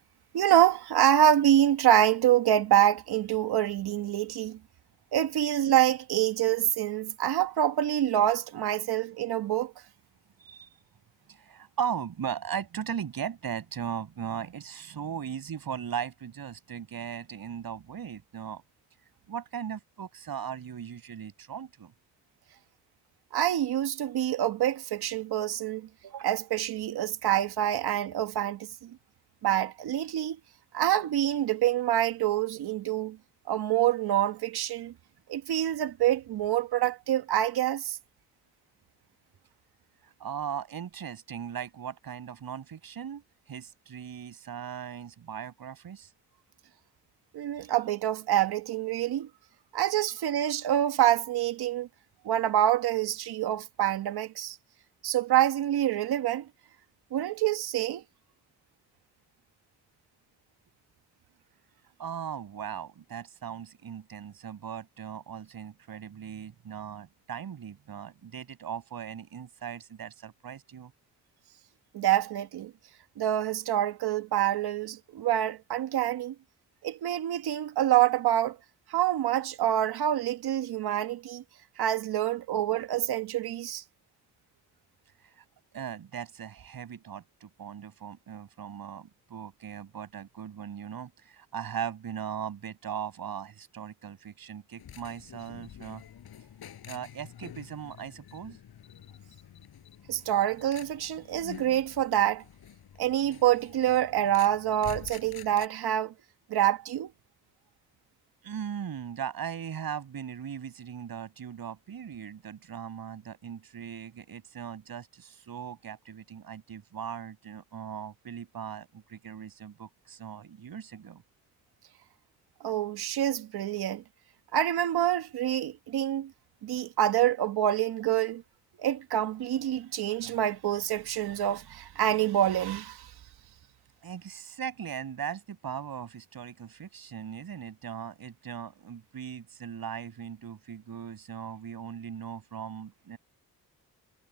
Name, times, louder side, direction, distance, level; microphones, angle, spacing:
voice 1, 0.3-4.6 5.1-9.7 23.3-28.9 29.4-30.4 30.7-33.2 33.5-34.9 35.3-38.0 47.3-49.3 49.7-51.9 52.2-54.6 55.0-56.4 57.1-58.0 71.9-72.7 73.2-76.3 76.8-78.6 78.9-81.4 81.8-83.8 100.1-102.4 103.0-106.1 106.5-107.1 122.6-124.0 124.5-126.3 126.6-128.4 128.8-133.1, right 12 dB, 80° right, 1.7 m, -26 dB
voice 2, 10.4-10.7 11.3-18.6 19.3-21.9 40.2-46.1 47.6-47.7 62.0-70.9 85.2-85.4 85.7-96.0 96.9-98.6 108.4-121.2 134.0-143.2, right 8 dB, 65° right, 7.9 m, -38 dB
sound 1, 94.8-105.7, left 9 dB, 75° left, 7.3 m, -48 dB
cardioid pair, 65°, 38 cm